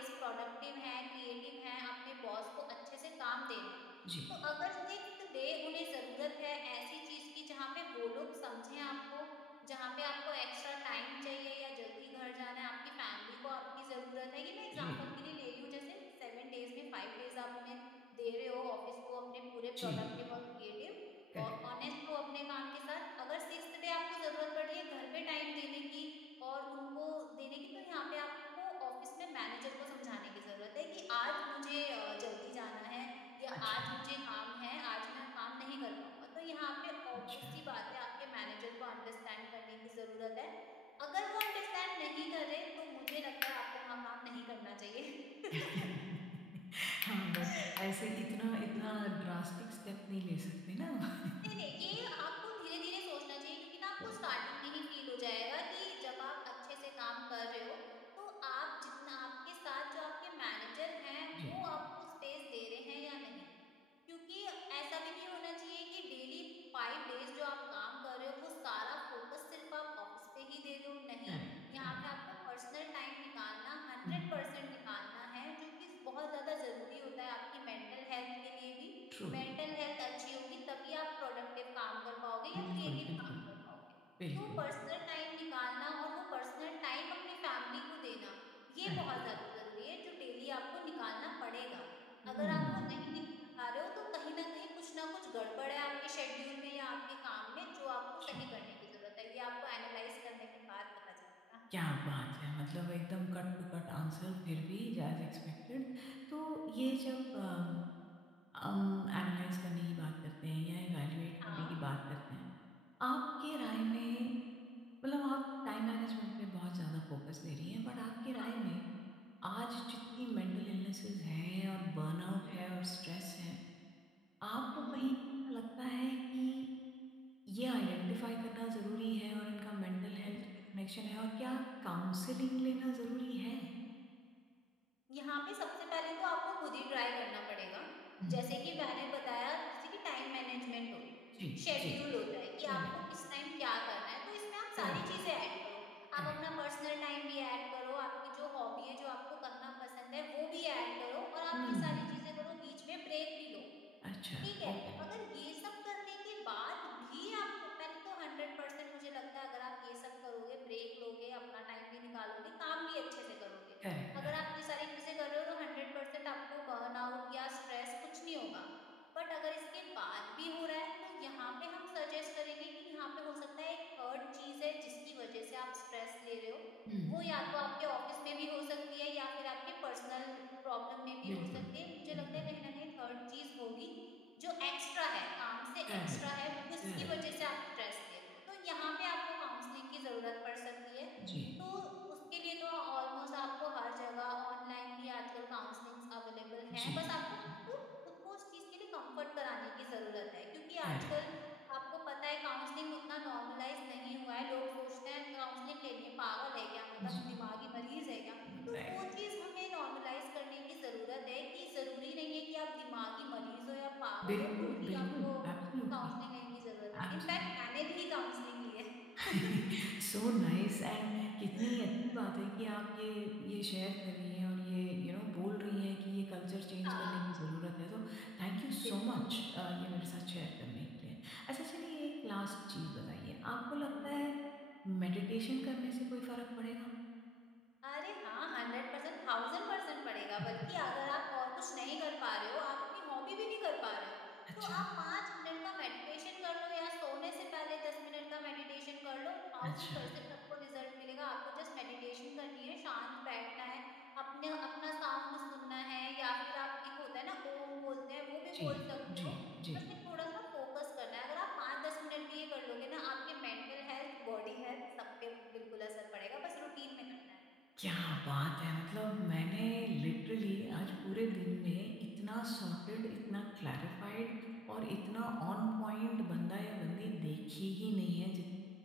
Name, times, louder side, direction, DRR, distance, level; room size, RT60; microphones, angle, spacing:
voice 1, 0.0-2.6 2.9-3.8 4.4-9.3 9.6-17.8 18.1-21.0 21.3-26.1 26.4-28.3 28.6-33.1 33.4-40.5 41.0-45.1 45.4-45.9 47.4-47.8 48.7-48.9 51.4-57.8 58.2-63.5 64.1-66.5 66.7-70.1 70.3-71.4 71.7-72.2 72.4-78.9 79.3-83.4 83.6-83.8 84.3-88.4 88.7-91.9 92.3-93.2 93.6-101.1 101.5-101.6 106.8-106.9 111.4-111.8 113.6-113.9 118.3-118.5 120.1-120.2 122.4-122.7 124.7-125.0 130.2-130.4 135.1-137.9 138.3-141.0 141.6-145.8 146.1-153.7 154.4-154.7 155.0-157.5 157.8-163.8 164.1-167.9 168.2-168.7 169.1-176.6 177.1-183.9 184.4-191.1 191.6-197.4 197.7-201.3 201.7-208.4 208.7-215.4 215.9-218.9 219.3-219.5 221.5-221.8 222.1-222.2 226.8-227.2 228.8-229.0 230.4-230.6 232.3-232.4 233.8-234.2 237.8-244.2 244.6-253.8 254.2-259.3 259.7-267.4 270.9-271.0, left 5 dB, 80° left, 3 dB, 0.8 m, -45 dB
voice 2, 33.5-33.9 37.3-37.6 45.5-45.8 46.7-51.3 54.0-54.2 61.3-61.6 71.2-71.5 71.8-72.0 74.0-74.3 79.1-79.4 82.5-83.5 84.2-84.6 88.8-89.0 92.2-93.0 98.2-98.4 101.7-103.4 103.7-107.8 108.5-112.4 113.0-114.3 115.0-118.8 119.4-123.6 124.4-125.1 125.4-126.7 127.5-130.4 130.7-133.7 138.2-138.5 141.3-141.9 142.7-142.9 144.8-145.0 146.1-146.4 151.5-152.1 154.0-154.9 163.8-164.4 176.9-177.1 181.2-181.7 182.1-182.5 185.9-186.2 186.8-187.1 191.2-191.5 196.7-197.1 197.5-197.6 200.8-201.1 207.0-207.2 208.4-209.0 214.2-215.9 216.9-217.4 219.2-234.4 234.8-236.9 244.5-244.9 249.6-250.1 258.5-258.8 259.1-259.9 267.8-274.3 274.7-278.4, equal, 5° left, -1 dB, 0.6 m, -41 dB
sound 1, 41.0-41.1 41.4-41.6 43.1-43.6 44.0-44.1 47.0-48.0, left 8 dB, 60° left, 0.4 m, -43 dB
8.5 x 3.2 x 5.6 m, 2.3 s
cardioid pair, 155°, 0 cm